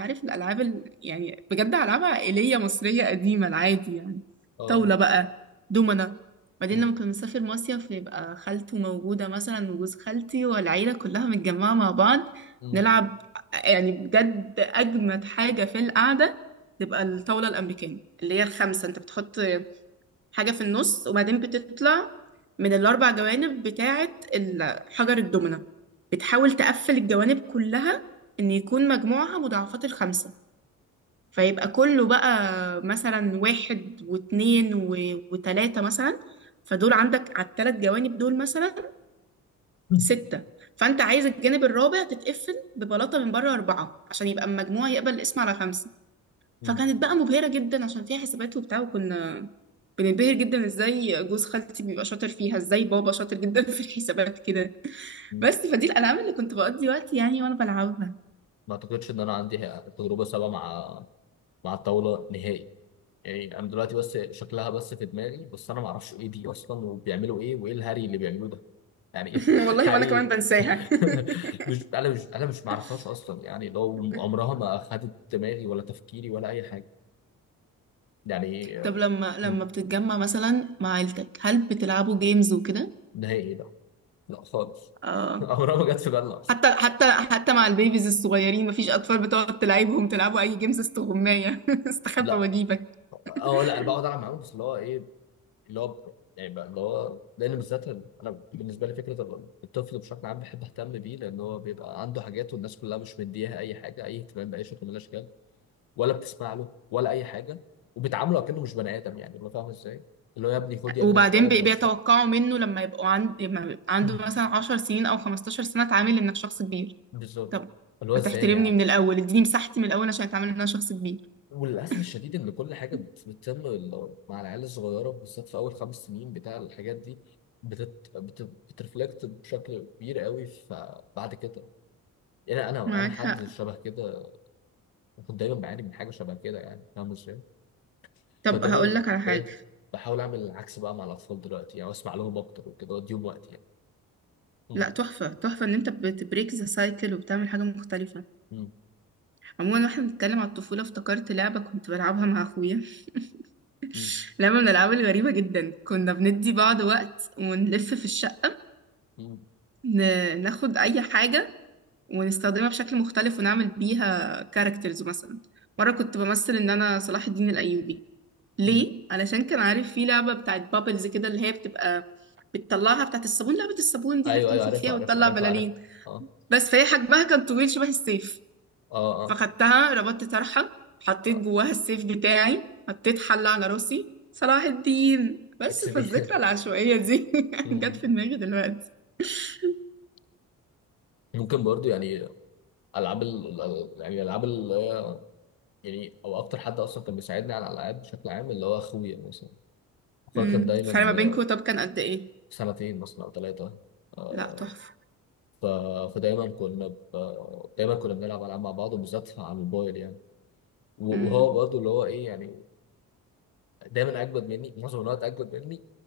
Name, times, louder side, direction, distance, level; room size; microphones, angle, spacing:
voice 1, 0.0-4.2 4.7-5.3 5.7-6.1 6.6-12.4 12.7-13.2 13.5-16.3 16.8-19.7 20.3-22.1 22.6-25.6 26.1-28.0 28.4-30.2 31.3-36.2 36.7-38.9 40.1-40.2 40.8-45.8 46.6-49.5 50.0-58.1 69.3-71.2 78.8-82.9 85.0-85.4 86.5-92.8 93.4-93.9 111.0-116.9 117.5-117.7 118.2-121.2 121.9-122.0 132.9-133.4 138.4-139.4 144.7-148.2 149.6-153.3 153.8-157.1 157.4-158.6 159.8-161.5 162.1-165.4 165.8-168.0 168.6-172.0 172.5-175.7 176.5-178.4 179.3-180.7 181.0-184.1 184.4-188.8 189.2-189.8 200.3-202.3 204.3-204.7 211.1-211.4, right 5 dB, 35° right, 1.1 m, -24 dB
voice 2, 4.6-4.9 6.7-6.9 12.6-12.8 39.9-40.2 46.6-46.8 55.3-55.5 58.7-61.1 61.6-62.7 63.2-68.6 69.1-70.3 70.7-76.8 78.2-79.0 79.4-79.6 83.1-83.7 84.3-84.8 85.4-86.5 92.2-92.5 93.3-95.1 95.7-96.0 96.4-99.5 99.7-105.3 106.0-107.6 108.0-110.0 110.4-111.7 114.0-114.2 117.1-117.6 118.0-118.8 121.5-127.2 127.6-131.7 132.5-134.3 135.2-137.4 138.5-139.0 139.3-139.5 139.9-143.6 144.7-144.9 148.5-148.7 153.9-154.1 159.2-159.4 168.7-168.8 174.2-175.6 176.1-176.2 178.9-179.3 181.3-181.4 185.7-186.3 187.6-188.0 191.3-192.3 192.9-195.2 195.8-199.5 200.4-201.4 202.5-203.8 204.2-204.8 205.6-210.2 211.0-212.6 213.8-215.8, left 13 dB, 80° left, 1.1 m, -31 dB
26.5 x 23.0 x 7.4 m
supercardioid pair, 70°, 35 cm